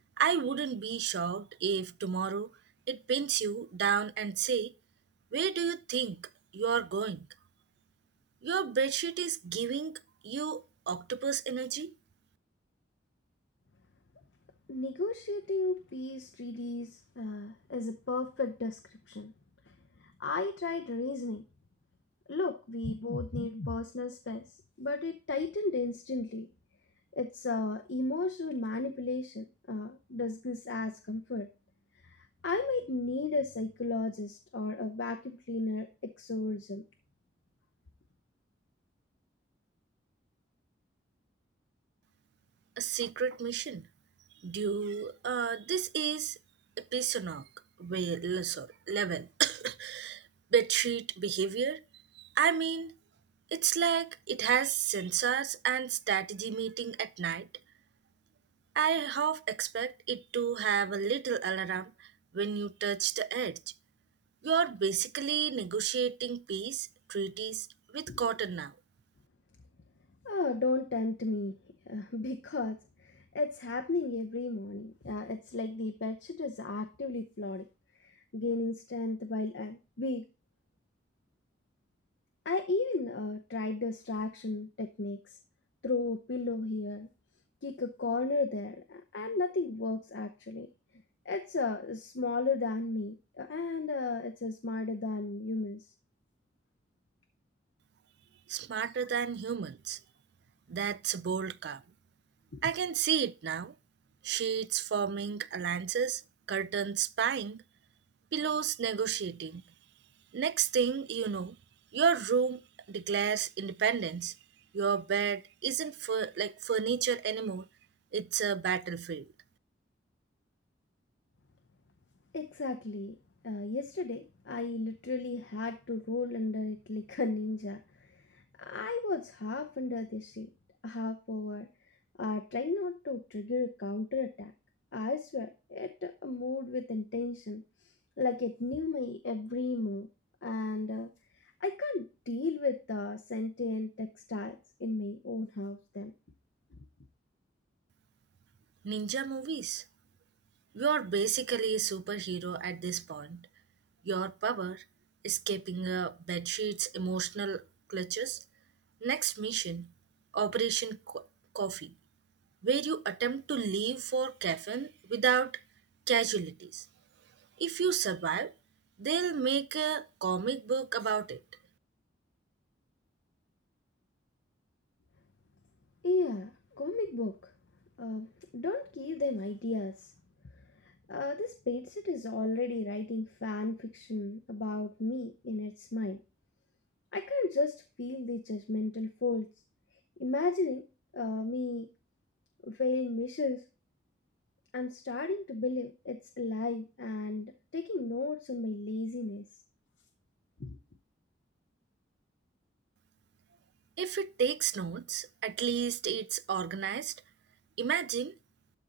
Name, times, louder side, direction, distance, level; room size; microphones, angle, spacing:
voice 1, 0.2-2.5 2.9-4.7 5.3-7.3 8.4-10.0 10.2-11.9 42.8-43.9 44.4-46.4 46.8-47.4 47.8-50.2 50.5-51.8 52.2-52.9 53.5-57.5 58.8-62.1 62.3-63.6 64.4-68.7 98.5-100.0 100.7-101.8 102.6-103.7 104.2-106.2 106.5-107.6 108.3-109.6 110.3-111.6 111.9-112.6 112.9-114.3 114.7-117.7 118.1-119.3 148.8-149.8 150.7-153.5 154.0-154.8 155.2-157.6 157.9-158.4 159.0-159.9 160.3-161.3 161.5-161.9 162.6-165.6 166.1-166.9 167.6-168.5 169.0-171.4 204.0-207.2 207.8-208.3, right 7 dB, 65° right, 0.4 m, -31 dB
voice 2, 14.7-18.8 19.1-19.3 20.2-21.4 22.3-24.4 24.8-26.5 27.1-31.5 32.0-32.2 32.4-36.8 68.1-68.2 70.2-71.5 71.9-77.7 78.0-80.2 82.5-85.3 85.8-87.1 87.6-90.7 91.3-95.8 102.5-102.6 122.3-123.2 123.4-127.8 128.6-130.5 130.8-131.7 132.2-134.5 134.9-137.6 138.2-140.1 140.4-141.1 141.6-146.1 176.0-177.5 178.0-178.3 178.5-180.1 181.1-186.2 187.1-189.5 190.2-190.8 191.1-191.9 192.6-193.6 194.7-199.5 200.6-200.8, left 3 dB, 70° left, 0.7 m, -34 dB
12.0 x 4.1 x 3.7 m
head